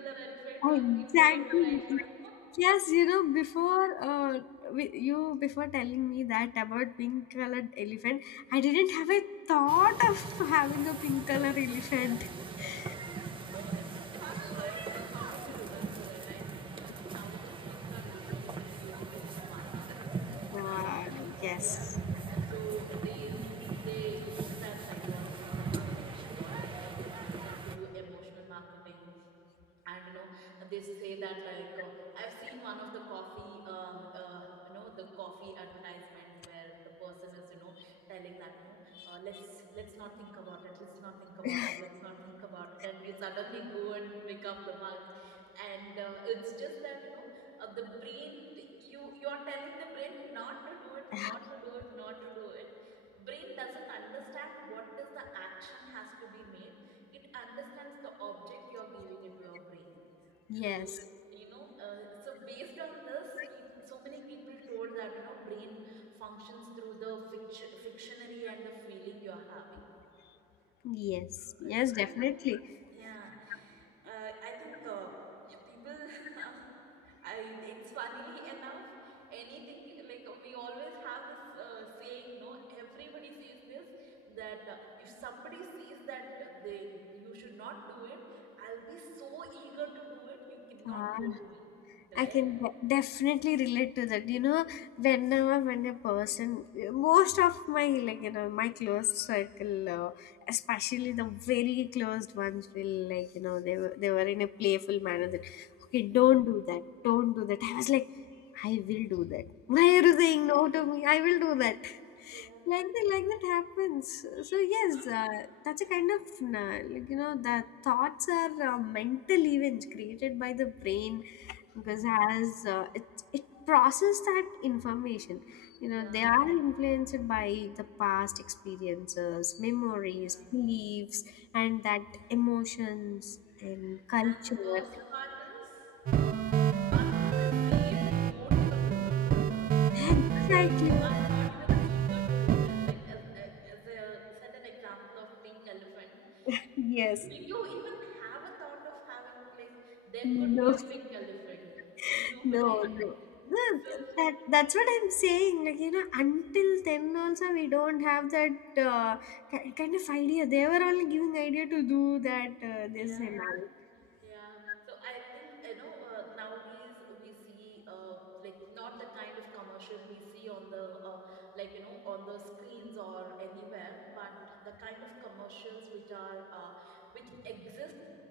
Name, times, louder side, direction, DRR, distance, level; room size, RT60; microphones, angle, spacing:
voice 1, 0.0-2.3 12.4-13.0 13.5-21.0 21.4-22.0 22.3-29.1 29.8-59.9 60.6-60.9 61.3-69.8 71.6-72.2 72.9-75.2 75.5-76.6 77.0-91.6 92.1-92.5 106.0-106.2 110.1-110.3 112.3-112.7 114.9-115.1 121.7-122.3 125.9-126.3 130.0-130.6 133.8-136.6 136.9-146.5 147.0-151.7 152.1-152.9 153.6-154.1 162.9-163.4 164.2-177.9, right 5 dB, 85° right, 0 dB, 6.0 m, -45 dB
voice 2, 0.6-2.0 2.6-12.3 12.6-12.9 20.5-21.6 38.9-39.1 41.4-41.8 51.1-51.4 60.5-60.9 70.8-71.3 71.6-72.6 90.8-91.4 92.2-105.7 105.9-108.1 108.5-123.0 123.3-134.8 139.9-141.0 146.5-147.2 150.2-150.8 152.0-153.2 153.5-153.8 154.2-163.7, left 15 dB, 75° left, 20 dB, 0.5 m, -30 dB
sound 1, 9.7-27.8, right 4 dB, 30° right, 1.6 m, -40 dB
sound 2, 136.1-142.9, right 10 dB, 55° right, 0.9 m, -28 dB
27.5 x 24.5 x 8.8 m, 2.9 s
cardioid pair, 110°, 17 cm